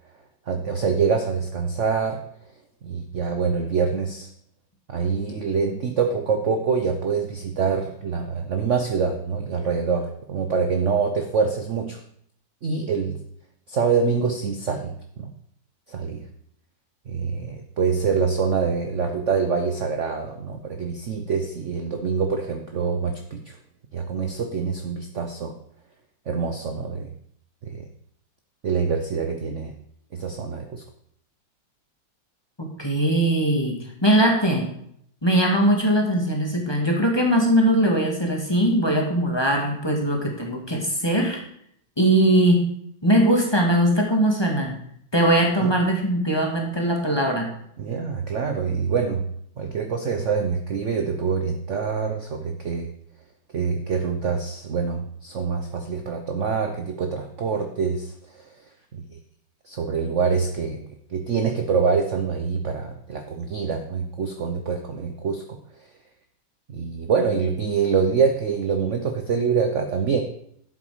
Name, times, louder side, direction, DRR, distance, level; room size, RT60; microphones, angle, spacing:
voice 1, 0.5-2.2 2.8-4.3 4.9-12.0 12.6-13.2 13.7-15.3 15.9-16.3 17.1-23.6 23.9-25.6 26.3-27.1 27.6-27.9 28.6-29.7 30.1-30.8 45.6-45.7 47.8-49.3 49.6-52.9 53.5-58.5 58.9-59.2 59.6-60.8 61.1-65.6 66.7-70.2, right 5 dB, 50° right, 5 dB, 1.0 m, -25 dB
voice 2, 32.6-34.7 35.2-41.4 42.0-42.6 43.0-44.8 45.1-47.5, right 1 dB, 15° left, 0 dB, 2.1 m, -20 dB
11.5 x 8.1 x 4.9 m, 0.68 s
omnidirectional pair, 2.0 m